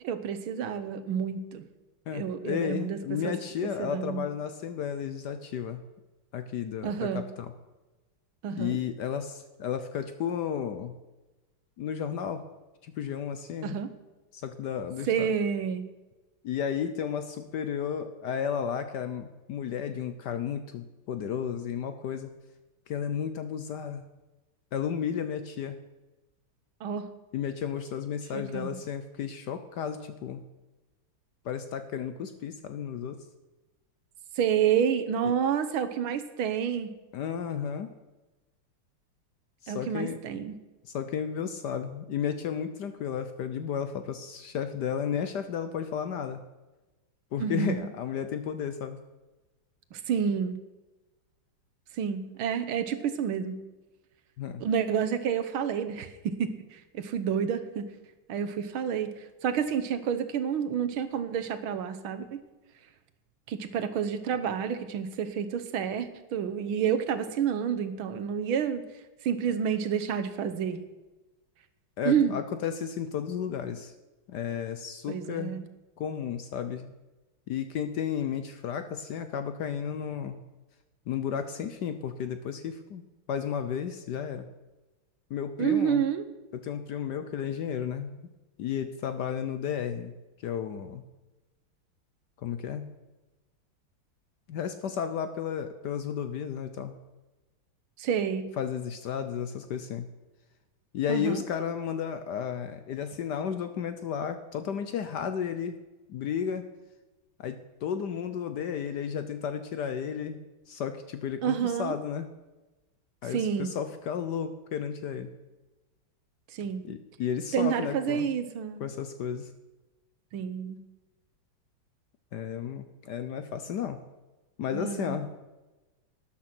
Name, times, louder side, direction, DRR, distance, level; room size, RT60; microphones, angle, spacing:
voice 1, 0.0-1.6 2.1-3.4 3.6-4.3 6.8-7.2 8.4-8.8 13.6-13.9 15.1-15.9 26.8-27.1 28.3-28.8 34.4-36.9 39.7-40.6 47.4-47.9 49.9-50.6 51.9-53.6 54.6-57.9 58.3-59.1 59.4-62.4 63.5-68.8 69.2-70.8 72.1-72.3 75.1-75.6 85.6-86.3 98.0-98.5 101.1-101.4 111.4-112.0 113.3-113.7 116.5-116.8 117.5-118.8 120.3-120.8 124.7-125.2, right 8 dB, 75° right, 9 dB, 1.8 m, -29 dB
voice 2, 2.1-5.8 6.3-7.5 8.6-10.9 11.8-12.4 12.8-13.8 14.3-15.3 16.4-22.3 22.9-24.1 24.7-25.8 27.3-30.4 31.4-33.2 35.2-35.3 37.1-37.9 39.6-40.2 40.8-46.4 47.3-49.0 54.4-54.6 72.0-73.9 74.3-75.6 76.0-76.9 77.5-80.4 81.1-83.0 83.3-84.5 85.3-86.0 86.5-88.2 88.6-90.1 90.4-91.0 92.4-92.9 94.5-96.9 98.6-100.1 100.9-105.8 106.1-106.7 107.4-110.4 110.7-112.3 113.2-115.3 116.8-118.3 118.8-119.5 122.3-124.0 124.6-125.3, left 8 dB, 65° left, 9 dB, 1.1 m, -33 dB
13.0 x 10.0 x 6.0 m, 1.1 s
omnidirectional pair, 2.3 m